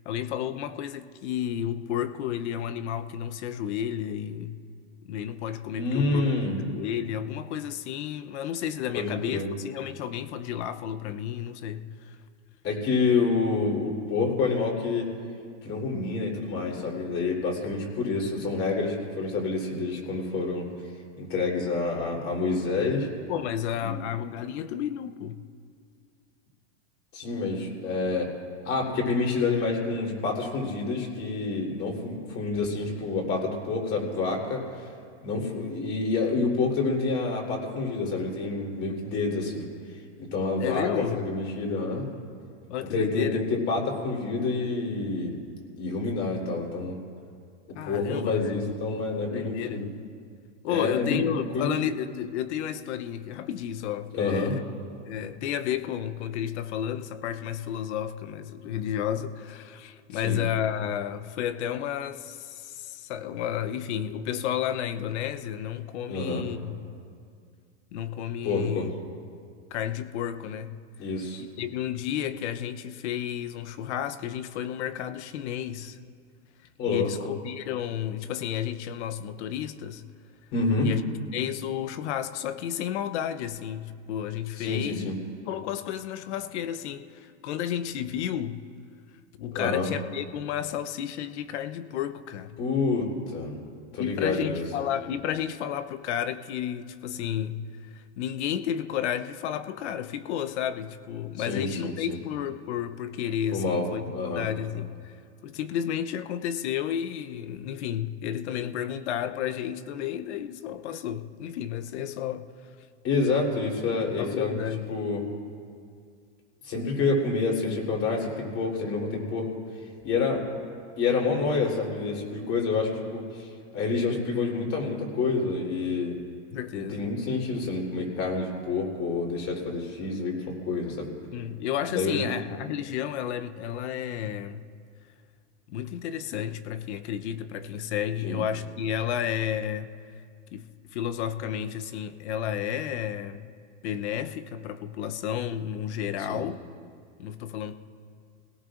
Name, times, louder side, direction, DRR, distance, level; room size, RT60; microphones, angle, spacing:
voice 1, 0.0-4.6 5.0-6.3 6.6-12.2 22.8-22.9 23.3-25.4 40.6-41.2 42.7-43.4 47.7-48.6 49.2-49.9 50.6-54.6 55.1-66.8 67.9-68.9 69.7-70.8 71.4-76.0 76.9-80.0 80.8-81.0 81.3-85.1 85.5-88.6 89.4-92.6 94.0-105.1 105.4-112.5 114.2-114.9 126.5-127.1 131.3-134.7 135.7-140.2 140.5-143.5 143.8-146.6 147.2-147.7, left 10 dB, 65° left, 10 dB, 0.9 m, -32 dB
voice 2, 5.7-6.6 8.9-9.5 12.6-15.1 15.6-20.7 21.2-23.1 23.8-23.9 27.1-28.3 28.6-34.6 35.2-39.7 40.2-42.1 42.9-45.4 45.8-47.0 47.9-49.9 50.7-51.7 54.1-54.5 60.1-60.4 66.1-66.4 68.4-68.9 71.0-71.4 76.8-77.3 80.5-80.9 84.6-85.2 89.5-89.9 92.6-93.6 93.9-94.6 101.4-102.2 103.5-103.9 104.1-104.5 113.0-114.6 114.9-115.3 116.6-119.5 120.0-120.4 121.0-123.5 123.7-126.2 126.7-131.1 131.9-132.2 138.2-138.4 146.3-146.4, left 3 dB, 35° left, -1 dB, 3.6 m, -28 dB
29.0 x 18.0 x 2.6 m, 2.2 s
supercardioid pair, 135°, 37 cm